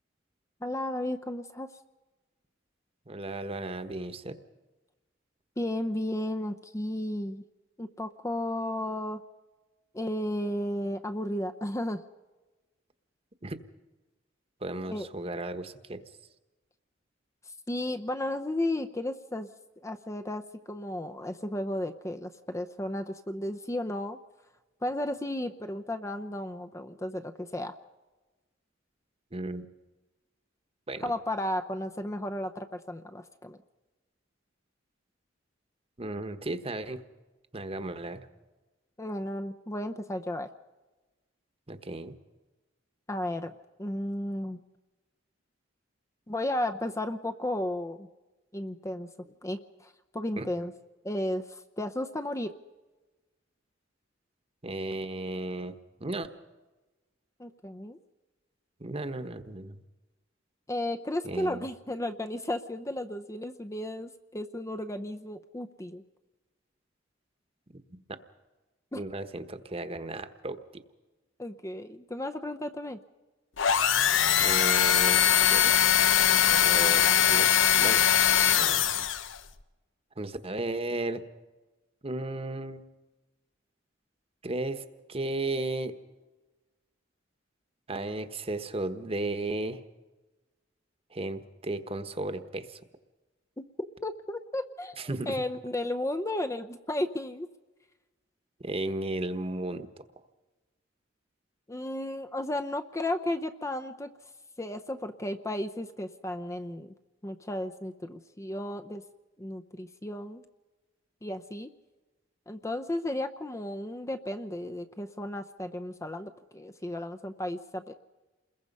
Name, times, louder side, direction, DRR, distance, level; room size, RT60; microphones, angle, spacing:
voice 1, 0.6-1.7 5.6-7.4 7.8-9.2 9.9-12.0 14.9-15.1 17.7-19.5 19.8-20.4 20.7-24.2 24.8-27.8 31.0-33.6 39.0-40.5 43.1-43.5 43.8-44.6 46.3-48.1 48.5-50.7 51.0-52.5 57.4-58.0 60.7-66.0 68.9-69.0 71.4-73.0 76.4-77.1 93.6-93.7 94.0-97.5 101.7-104.1 104.6-106.9 107.2-109.0 109.4-110.4 111.2-111.7 112.5-117.9, left 1 dB, 15° left, 8 dB, 0.7 m, -34 dB
voice 2, 3.1-4.4 13.4-13.6 14.6-16.0 29.3-29.7 30.9-31.1 36.0-37.0 37.5-38.2 41.7-42.1 50.4-50.5 54.6-56.3 58.8-59.8 61.2-61.7 67.7-67.8 68.1-68.2 69.0-70.6 74.4-75.2 75.5-75.7 76.6-77.5 77.8-78.0 78.5-79.1 80.2-81.2 82.0-82.8 84.4-86.0 87.9-89.8 91.1-92.8 95.0-95.3 98.6-100.0, right 2 dB, 30° right, 10 dB, 1.2 m, -34 dB
sound 1, 73.6-79.4, left 9 dB, 80° left, 0.9 m, -22 dB
28.5 x 21.5 x 5.5 m, 1.2 s
head